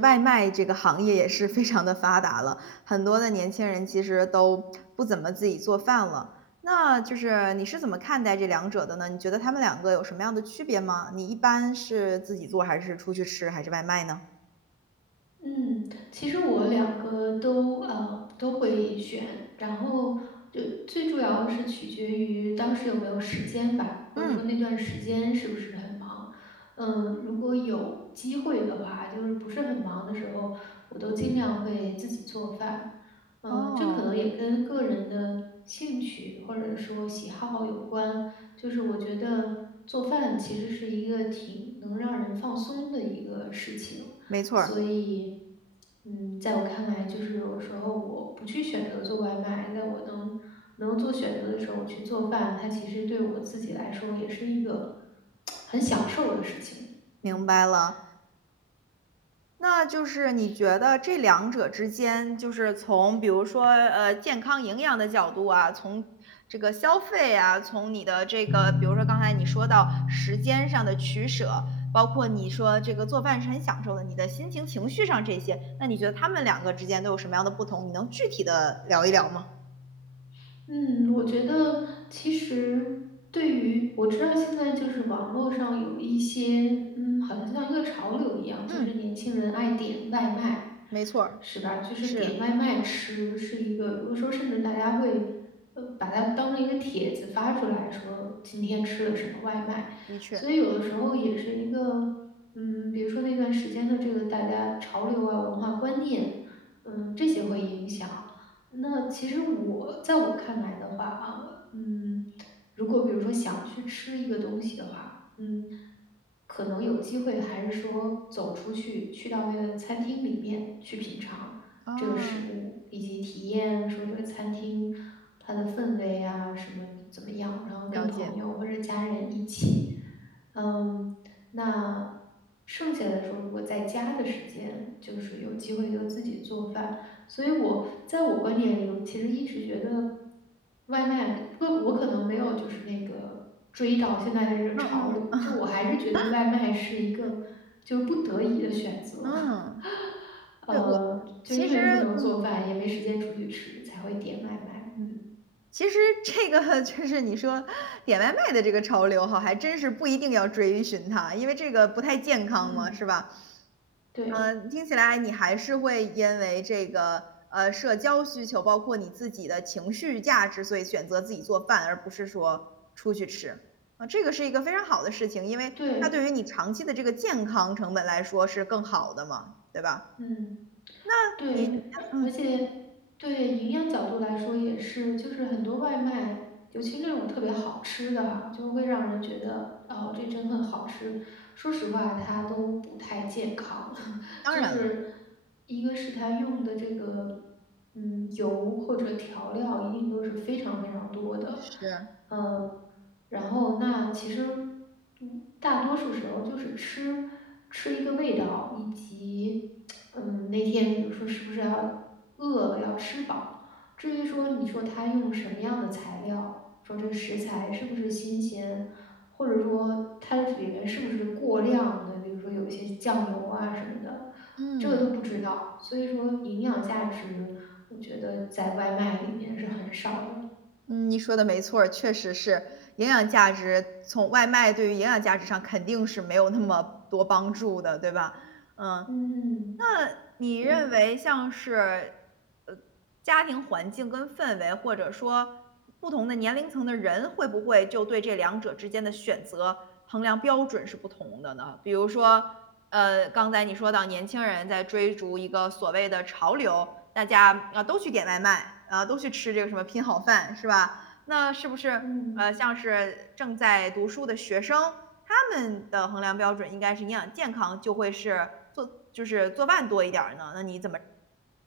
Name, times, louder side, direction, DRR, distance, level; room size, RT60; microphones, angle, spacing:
voice 1, 0.0-6.3 6.6-14.2 24.2-24.5 33.5-34.1 44.3-44.7 57.2-57.9 59.6-71.6 71.9-79.4 88.7-88.9 90.9-91.4 92.0-92.4 100.1-100.4 121.9-122.5 127.9-128.3 144.8-145.6 146.1-146.3 147.2-147.3 149.2-149.8 150.7-151.0 151.5-152.5 155.0-155.1 155.7-163.3 164.3-167.2 167.5-172.6 173.0-173.6 174.0-175.7 176.0-180.0 181.0-182.3 194.4-194.9 201.8-202.1 224.6-225.0 230.9-239.1 239.8-242.1 242.7-242.8 243.3-245.5 246.0-249.8 250.1-252.5 252.9-256.9 257.2-261.0 261.3-262.0 262.4-264.9 265.3-268.5 268.8-268.9 269.2-271.0, right 7 dB, 80° right, 16 dB, 0.3 m, -26 dB
voice 2, 15.4-32.8 33.4-35.4 35.7-39.5 39.9-45.3 46.0-54.8 55.7-56.9 57.2-57.5 80.4-82.9 83.3-91.1 91.4-95.2 95.8-102.1 102.5-106.6 106.8-112.2 112.8-115.1 115.4-115.8 116.5-121.5 122.0-129.8 130.5-131.1 131.5-132.0 132.7-140.0 140.9-143.4 143.7-147.3 147.9-149.5 149.8-151.2 151.4-155.2 162.6-162.9 164.1-164.4 175.8-176.0 180.2-180.5 181.0-181.1 181.4-181.7 182.0-182.6 183.2-186.4 186.7-189.6 189.9-195.0 195.7-197.4 197.9-201.9 202.3-202.6 203.3-204.6 205.2-205.4 205.6-209.5 210.1-211.9 212.4-216.5 216.8-230.4 239.1-239.7 240.6-240.8 262.0-262.3, equal, 50° left, -2 dB, 2.7 m, -30 dB
sound 1, 68.5-81.4, left 4 dB, 70° left, 0.4 m, -31 dB
13.5 x 7.6 x 2.4 m, 0.86 s
head